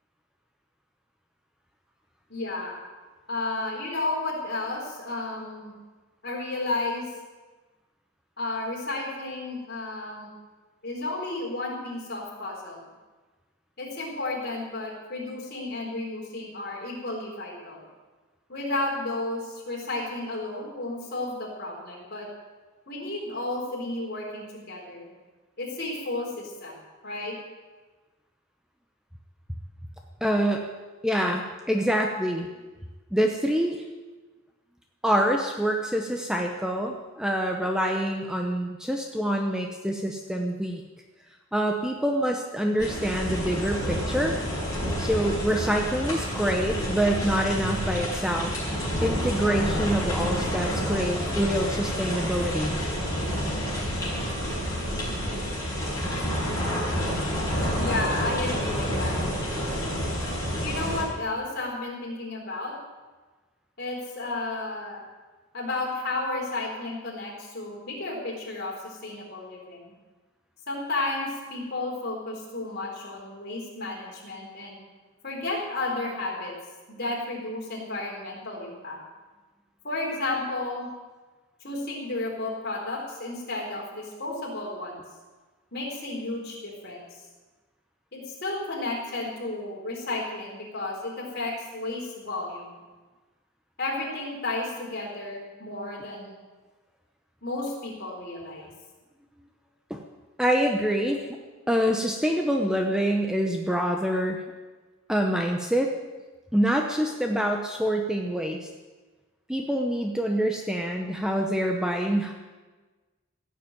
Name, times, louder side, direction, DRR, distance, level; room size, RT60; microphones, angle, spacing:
voice 1, 2.3-2.8 3.3-5.7 6.2-7.1 8.4-10.3 10.8-12.8 13.8-17.9 18.5-22.3 22.9-25.1 25.6-26.8 27.0-27.4 57.8-59.2 60.6-62.7 63.8-65.0 65.5-69.9 70.7-74.8 75.2-76.5 76.9-79.0 79.8-80.9 81.6-85.0 85.7-87.1 88.1-92.7 93.8-96.3 97.4-98.7 101.0-101.1, left 2 dB, 50° left, -2 dB, 4.2 m, -32 dB
voice 2, 30.2-30.6 31.0-32.5 33.1-33.8 35.0-40.8 41.5-44.4 45.0-48.5 49.0-52.8 99.9-100.0 100.4-101.3 101.7-104.4 105.1-105.9 106.5-108.7 109.5-112.3, equal, 5° right, 2 dB, 0.8 m, -26 dB
sound 1, 42.8-61.0, equal, 15° left, 5.0 m, -29 dB
16.0 x 7.3 x 9.1 m, 1.3 s
head